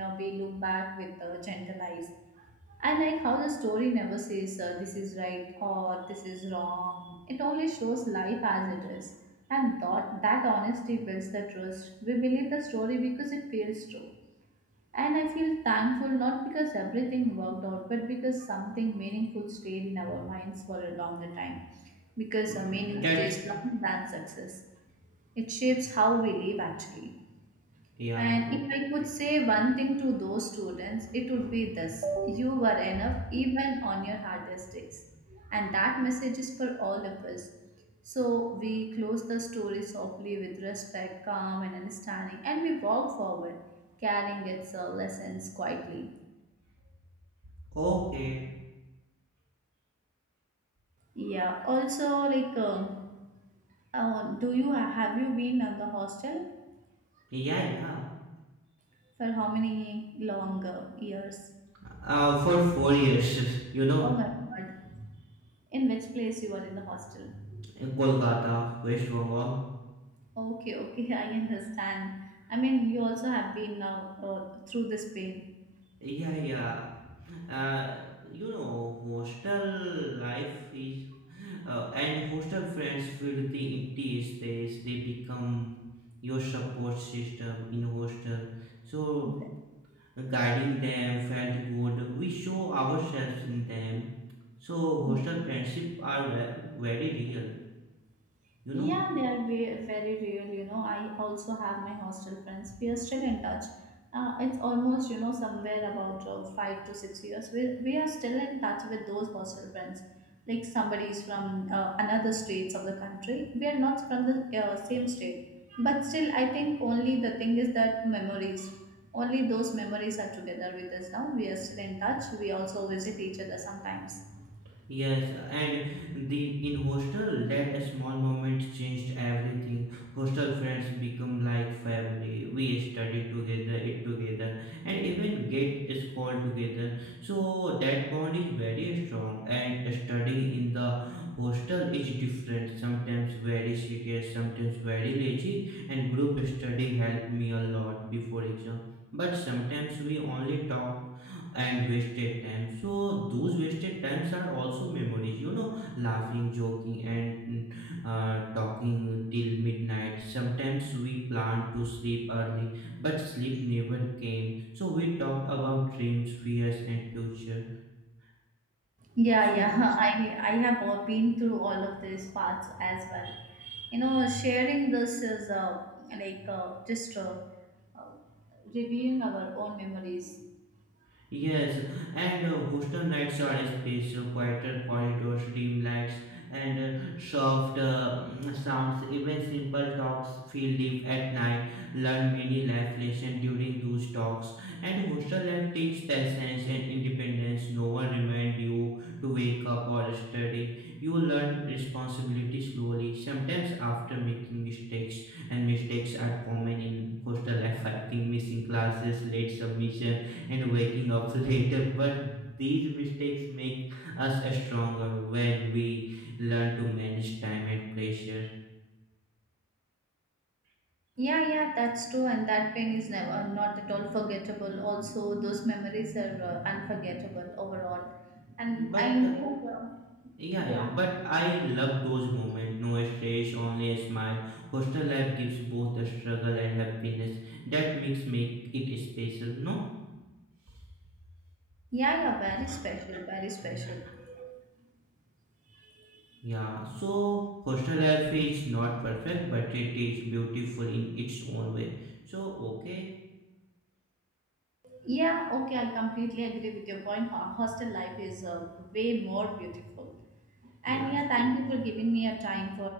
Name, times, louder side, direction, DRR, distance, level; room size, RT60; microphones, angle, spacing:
voice 1, 0.0-2.0 2.8-9.1 9.5-14.1 14.9-21.6 22.2-24.5 25.4-27.1 28.2-34.9 35.3-37.5 38.1-43.5 44.0-46.1 51.2-53.0 53.9-56.4 59.2-61.4 64.0-65.0 65.7-67.6 70.4-75.5 89.2-89.4 95.0-95.2 98.7-103.6 104.1-110.0 110.5-115.3 115.7-118.8 119.1-124.1 169.2-177.4 177.9-178.2 178.5-180.4 221.2-228.1 228.5-229.9 230.6-230.9 241.9-244.5 246.1-246.2 254.8-260.1 260.8-262.9, right 2 dB, 35° right, 4 dB, 0.7 m, -31 dB
voice 2, 22.5-23.2 28.0-28.4 47.7-48.4 57.3-58.0 62.0-64.1 67.8-69.6 76.0-76.9 77.2-81.0 81.3-85.8 86.2-89.3 90.2-94.1 94.6-97.5 98.6-98.9 124.9-148.8 149.1-150.9 151.2-167.6 169.5-169.7 181.3-218.5 228.7-229.3 230.4-238.5 238.7-239.8 243.6-243.9 246.4-253.1 260.9-261.1, right 1 dB, 70° right, -6 dB, 1.0 m, -31 dB
6.4 x 4.7 x 4.7 m, 1.1 s
head